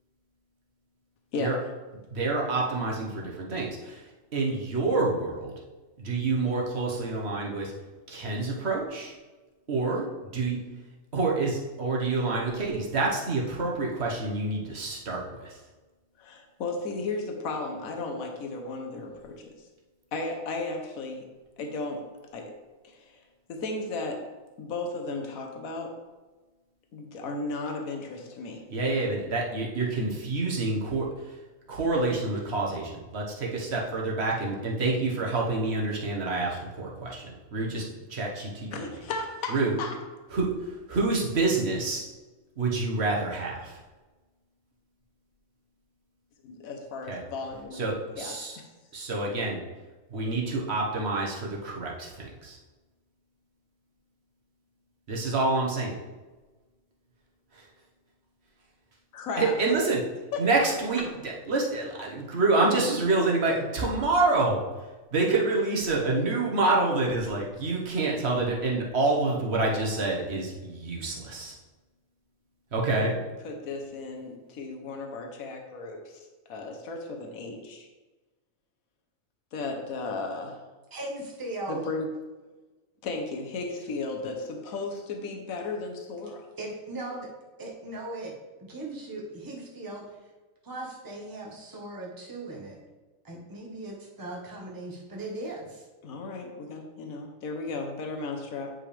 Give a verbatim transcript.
Yeah. They're they're optimizing for different things. In your world, do you more closely align with Ken's approach, or do you, or is or do you align with Katie's? That's the appropriate question you need to start with. Well, see, here's the problem. I don't like either one of their approaches. I I actually I don't I the things that both of them talk about are not of interest to me. Yeah, yeah, but that you- you're confusing cor- correlation with causation. Let's take a step further back, and, and thank you for helping me understand that I asked a poor question. Rue just chat G P T. Rue, who whose business would you rather have? As far Okay. as volume. So Yeah. s- so again, we need to optimize for the correct things. This is all I'm saying. And, Crap. and listen, next week, listen, Rue, I'm just as real as anybody. Tomorrow, they could release a, a new model that is like, you can't tell that, and all of what I just said is useless. Okay? Put this into one of our chat groups. Uh, starts with an H. That uh, the Higgsfield. break. Thank you, Higgsfield. That's supposed to be better than Sora. It no, it no, it gives you Higgsfield. Plus, they have Sora two in it. I, maybe it's the combination, but it is. All right, we got you know. There we go. Better mousetrap.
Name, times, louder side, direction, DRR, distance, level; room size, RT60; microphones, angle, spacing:
voice 1, 2.1-5.5 6.0-7.7 8.1-9.1 9.7-10.6 11.1-15.6 28.7-31.3 31.7-38.8 39.5-39.8 40.3-42.0 42.6-43.8 47.1-47.2 47.7-48.6 48.9-49.6 50.1-52.6 55.1-55.9 57.5-57.7 59.4-60.1 60.4-64.6 65.1-71.5 72.7-73.2, right 3 dB, 50° right, -2 dB, 1.5 m, -27 dB
voice 2, 16.2-19.5 20.1-21.3 21.6-22.1 22.3-22.5 22.8-23.2 23.5-24.2 24.6-26.0 26.9-28.6 38.7-40.0 46.4-47.9 48.2-48.7 59.1-59.5 60.3-60.4 73.4-77.9 79.5-80.6 81.7-82.1 83.0-86.5 96.0-98.7, left 3 dB, 80° left, 3 dB, 1.4 m, -35 dB
voice 3, 80.9-81.9 86.6-87.3 87.6-88.3 88.7-90.2 90.6-92.8 93.2-95.9, right 2 dB, 15° right, -3 dB, 1.2 m, -38 dB
9.3 x 5.3 x 3.4 m, 1.2 s
omnidirectional pair, 1.4 m